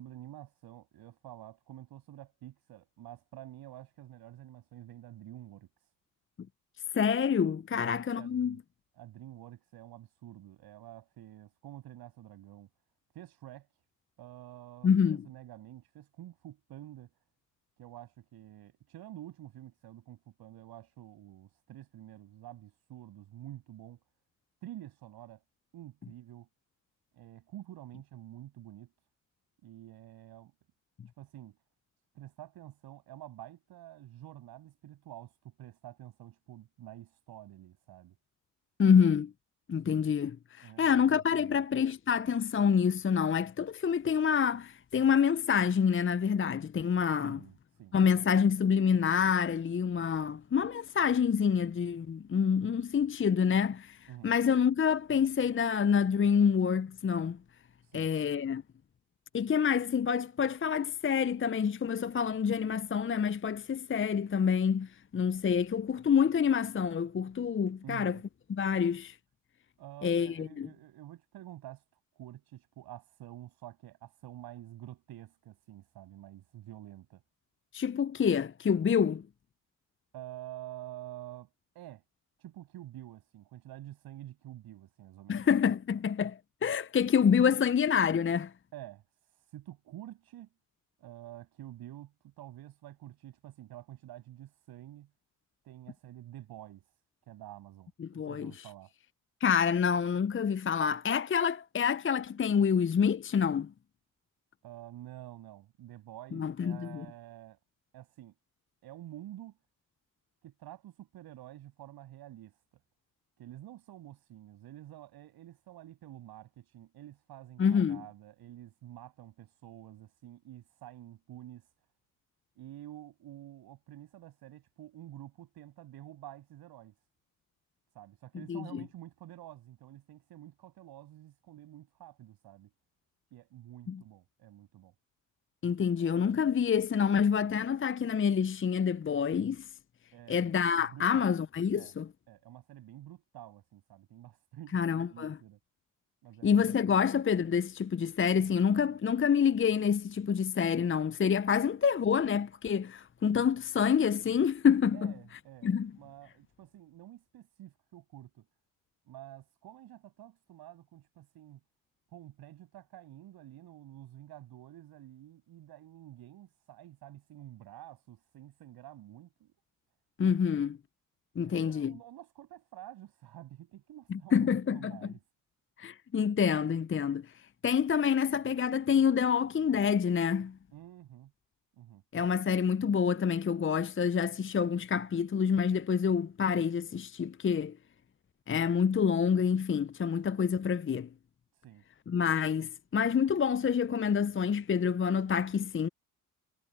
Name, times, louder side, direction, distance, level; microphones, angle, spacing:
voice 1, 0.0-5.9 7.7-8.6 9.0-12.7 13.1-13.7 14.2-17.1 17.8-24.0 24.6-25.4 25.7-26.5 27.1-28.9 29.6-30.5 31.2-31.6 32.1-38.1 40.6-41.6 47.2-47.9 54.1-54.3 57.8-58.1 67.8-68.2 69.8-71.8 72.1-77.2 80.1-81.5 81.7-82.0 82.4-85.5 88.7-90.5 91.0-95.1 95.6-96.8 97.3-98.9 104.6-107.6 107.9-108.3 108.8-109.5 110.4-112.6 113.4-121.7 122.6-126.9 127.9-132.7 133.3-134.9 140.1-140.5 140.9-141.3 141.7-141.9 142.3-145.6 146.2-146.8 151.5-151.7 154.9-158.4 159.1-161.6 162.1-169.5 171.4-175.2 180.7-181.3 181.8-182.0 191.5-191.8, right 13 dB, 65° right, 8.0 m, -49 dB
voice 2, 6.9-8.6 14.8-15.2 38.8-39.3 39.7-47.4 47.9-57.4 57.9-58.6 59.3-68.2 68.5-69.2 70.0-70.7 77.7-79.2 85.3-88.5 98.0-98.6 99.4-103.7 106.3-107.1 117.6-118.0 128.5-128.8 133.9-134.0 135.6-139.7 140.3-142.1 144.7-145.4 146.4-155.1 155.6-155.9 170.2-170.8 171.4-172.0 174.1-174.9 175.8-180.6 182.1-187.8 188.5-191.1 192.1-195.9, left 7 dB, 30° left, 0.9 m, -27 dB
hypercardioid pair, 50°, 40 cm